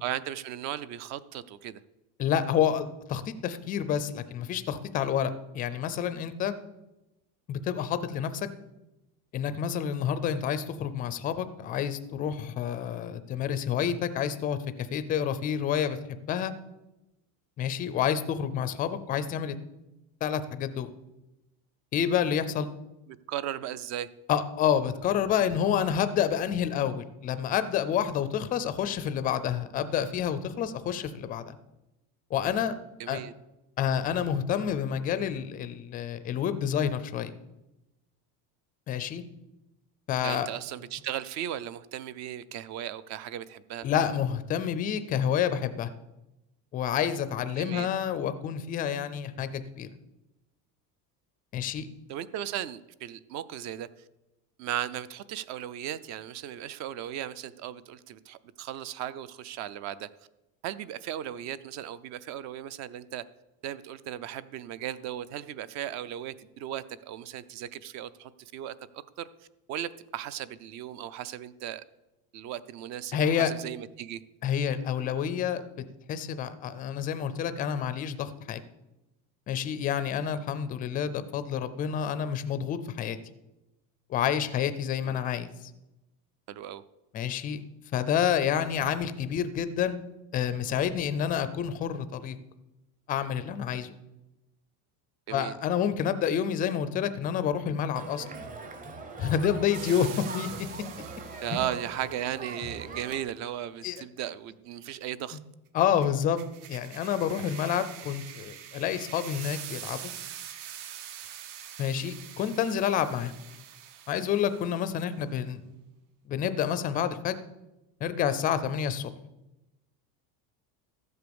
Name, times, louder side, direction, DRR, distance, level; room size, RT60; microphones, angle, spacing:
voice 1, 0.0-1.8 23.3-24.1 33.0-33.3 40.2-43.9 47.6-47.9 52.1-53.9 54.6-60.1 60.6-63.2 63.6-68.7 69.2-69.3 69.7-71.8 72.3-74.2 85.0-85.3 86.5-86.8 95.3-95.6 101.4-105.4, right 11 dB, 40° right, 17 dB, 0.5 m, -36 dB
voice 2, 2.2-6.5 7.5-8.5 9.3-14.6 14.9-16.5 17.6-19.5 20.2-20.9 21.9-22.7 24.3-31.5 32.3-32.7 33.1-33.2 33.8-37.3 38.9-39.2 40.1-40.5 43.8-45.9 46.7-49.9 51.5-51.9 73.1-73.5 74.4-75.6 76.1-78.6 79.5-83.2 84.1-85.5 87.1-87.6 87.9-90.0 90.3-92.4 93.1-93.9 95.3-98.3 99.2-100.5 101.5-101.6 103.8-104.0 105.7-106.4 106.7-110.1 111.8-113.3 114.1-115.6 116.3-117.4 118.0-119.1, left 8 dB, 20° left, 12 dB, 0.4 m, -28 dB
Crowd, 98.0-103.2, right 3 dB, 20° right, 0.8 m, -41 dB
sound 1, 99.7-102.1 106.0-114.9, right 10 dB, 65° right, 1.6 m, -44 dB
14.0 x 8.1 x 6.9 m, 1.0 s
cardioid pair, 175°, 43 cm